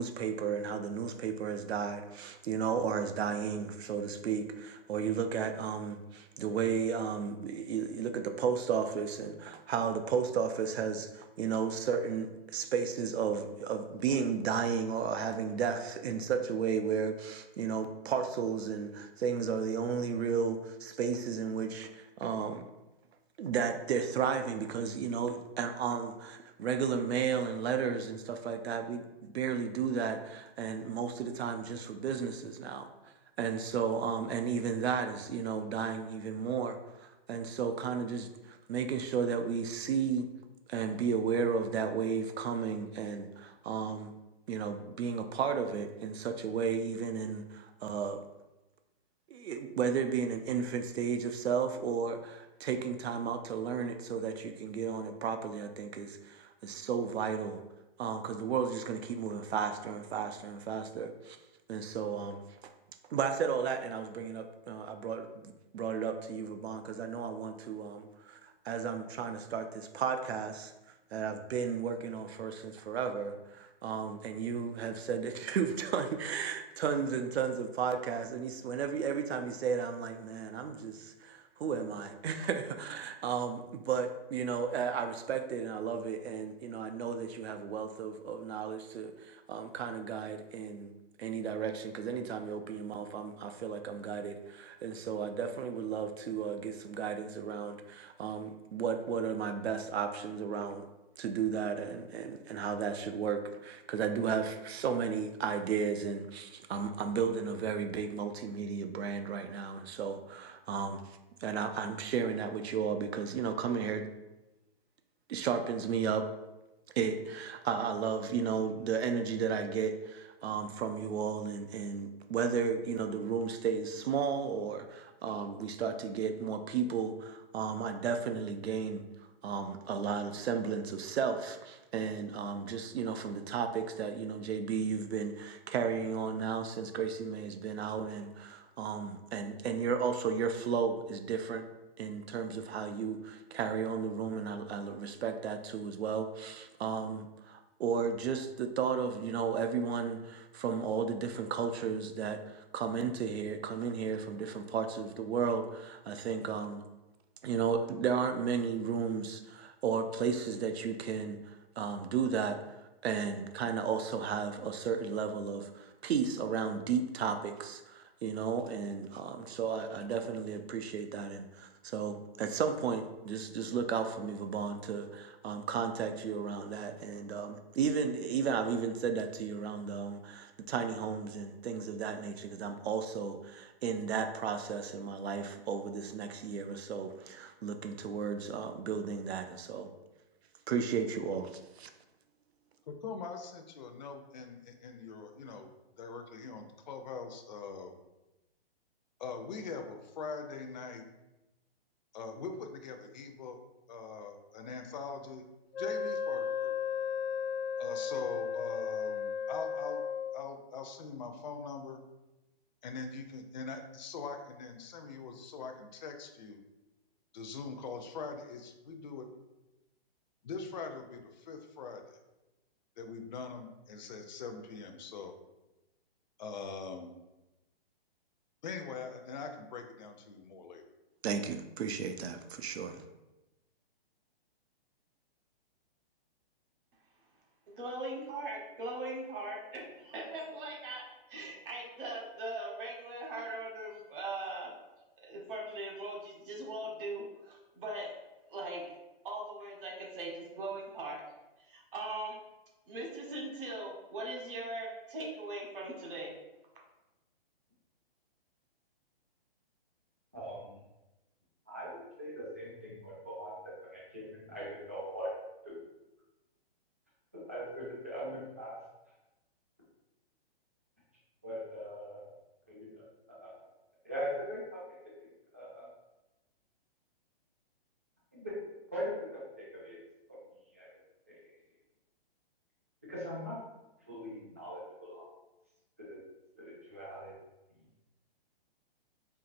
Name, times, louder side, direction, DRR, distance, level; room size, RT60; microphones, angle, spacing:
voice 1, 0.0-22.6 23.4-40.3 40.7-44.1 44.5-48.2 49.3-57.6 58.0-61.4 61.7-62.7 63.1-90.9 91.2-100.8 101.2-114.0 115.3-116.3 117.0-129.1 129.4-141.7 142.0-156.8 157.4-162.6 163.0-189.9 190.7-191.9 231.2-233.0, right 6 dB, 90° right, 8 dB, 0.5 m, -34 dB
voice 2, 192.9-195.7 196.0-198.0 199.2-201.0 202.1-203.6 203.9-205.4 205.8-206.7 207.8-210.0 210.3-212.0 212.8-216.6 217.3-219.3 220.4-222.2 223.0-225.4 226.4-227.1 228.6-230.8, left 5 dB, 45° left, 6 dB, 0.4 m, -42 dB
Wind instrument woodwind instrument, 205.7-210.5, left 7 dB, 85° left, 0.7 m, -35 dB
voice 3, 237.7-244.7 245.2-248.1 248.5-248.8 249.2-251.2 251.6-252.4 252.9-256.3, right 2 dB, 60° right, -1 dB, 1.2 m, -40 dB
voice 4, 260.3-260.7 261.7-265.3 265.6-265.8 267.3-268.8 271.4-272.3 272.7-273.0 273.4-273.6 274.0-275.0 275.5-275.9 278.3-278.5 278.9-280.0 280.3-280.4 280.7-280.9 281.3-281.5 283.0-283.6 284.0-285.3 286.1-286.2 286.6-287.3, equal, 15° right, -7 dB, 0.3 m, -41 dB
4.6 x 2.8 x 2.5 m, 1.0 s
hypercardioid pair, 165°, 31 cm